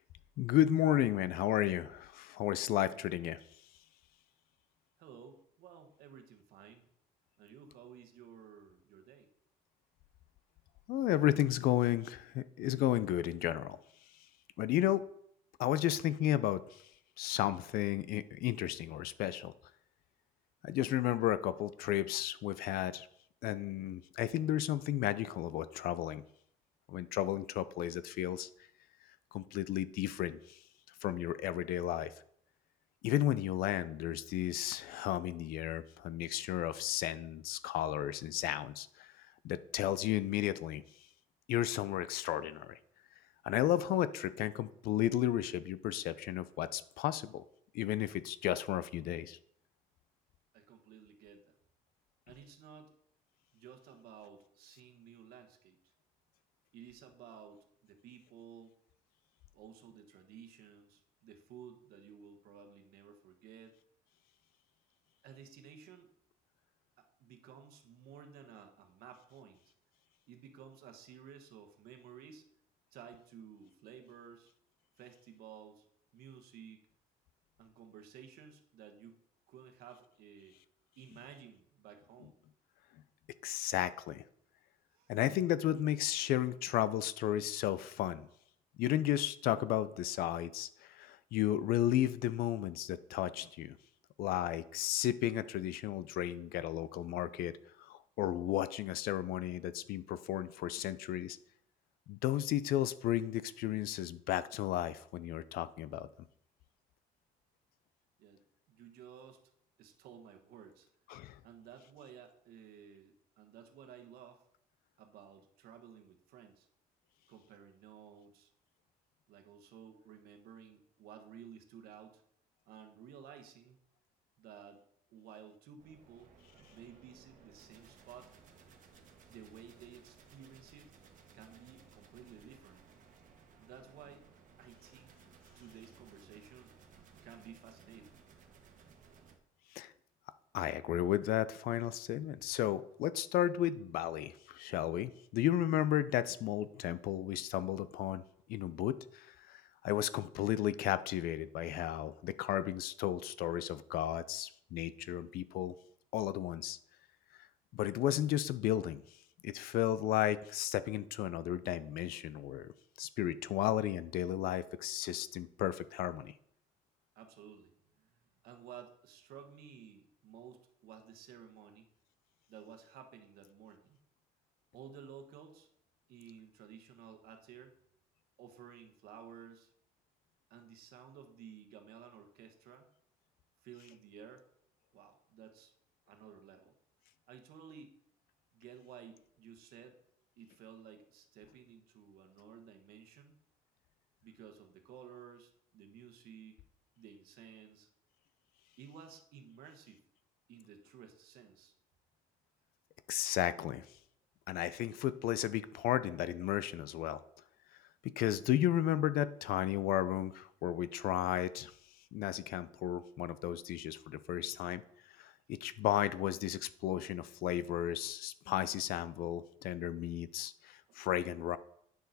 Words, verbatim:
Good morning, man. How are you? How is life treating you? Hello. Well, everything fine. And you, how is your your day? Well, everything's going is going good in general. But you know, I was just thinking about something i- interesting or special. I just remember a couple trips we've had, and I think there's something magical about traveling. When traveling to a place that feels completely different from your everyday life. Even when you land, there's this hum in the air, a mixture of scents, colors, and sounds that tells you immediately you're somewhere extraordinary. And I love how a trip can completely reshape your perception of what's possible, even if it's just for a few days. I completely get that. And it's not just about seeing new landscapes. It is about the people, also the traditions, the food that you will probably never forget. A destination uh, becomes more than a, a map point. It becomes a series of memories tied to flavors, festivals, music, and conversations that you couldn't have uh, imagined back home. Exactly. And I think that's what makes sharing travel stories so fun. You don't just talk about the sights, you relive the moments that touched you, like sipping a traditional drink at a local market or watching a ceremony that's been performed for centuries. Those details bring the experiences back to life when you're talking about them. Yeah, you just stole my words, and that's why I, uh, and that's what I love about traveling with friends, comparing notes, like also remembering what really stood out, and realizing that while two people may visit the same spot, the way they experience it can be completely different. That's why I think today's conversation can be fascinating. I agree with that final statement. So let's start with Bali, shall we? Do you remember that small temple we stumbled upon in Ubud? I was completely captivated by how the carvings told stories of gods, nature, and people all at once. But it wasn't just a building, it felt like stepping into another dimension where spirituality and daily life exist in perfect harmony. Absolutely. And what struck me most was the ceremony that was happening that morning. All the locals in traditional attire offering flowers, and the sound of the gamelan orchestra filling the air. Wow, that's another level. I totally get why you said it felt like stepping into another dimension because of the colors, the music, the incense. It was immersive in the truest sense. Exactly. And I think food plays a big part in that immersion as well. Because do you remember that tiny warung where we tried nasi campur, one of those dishes for the first time? Each bite was this explosion of flavors, spicy sambal, tender meats, fragrant, ri-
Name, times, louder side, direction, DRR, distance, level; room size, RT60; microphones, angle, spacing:
voice 1, 0.4-3.4 10.9-13.8 14.6-15.1 15.6-16.9 17.2-19.5 20.6-23.1 23.4-26.2 26.9-28.5 29.3-30.6 31.0-32.1 33.0-40.8 41.5-42.8 43.4-47.4 47.7-49.4 83.4-84.2 85.1-88.3 88.8-93.8 94.2-97.5 97.8-101.4 102.1-106.1 111.1-111.4 139.7-139.9 140.5-148.2 148.5-155.7 156.1-156.8 157.7-159.0 159.4-162.7 163.0-166.3 203.1-203.9 204.5-207.2 208.0-211.7 212.1-214.8 215.2-221.6, left 13 dB, 80° left, 16 dB, 0.5 m, -33 dB
voice 2, 5.0-6.9 7.4-9.3 50.5-51.6 52.3-52.9 53.5-55.8 56.7-58.8 59.5-63.8 65.2-66.1 67.0-69.6 70.3-72.5 72.9-74.5 75.0-75.9 76.1-76.8 77.6-80.6 81.0-82.4 84.9-85.1 108.2-109.4 109.8-110.9 111.4-114.4 115.0-116.7 117.3-118.5 119.3-122.2 122.7-123.8 124.4-124.8 125.1-126.3 126.7-128.3 129.2-131.0 131.3-132.8 133.6-134.3 134.6-135.2 135.5-136.7 137.2-138.2 167.1-171.9 172.5-174.0 174.7-175.7 176.1-177.7 178.4-179.7 180.5-182.9 183.6-184.4 184.9-185.7 186.1-186.7 187.3-188.0 188.5-190.0 190.4-193.4 194.2-196.6 197.0-197.9 198.8-200.0 200.5-201.7 213.9-214.0 220.9-221.0, right 8 dB, 80° right, 6 dB, 1.2 m, -54 dB
sound 1, 125.8-139.4, right 6 dB, 55° right, 1.4 m, -60 dB
9.4 x 6.3 x 4.1 m, 0.69 s
cardioid pair, 105°, 15 cm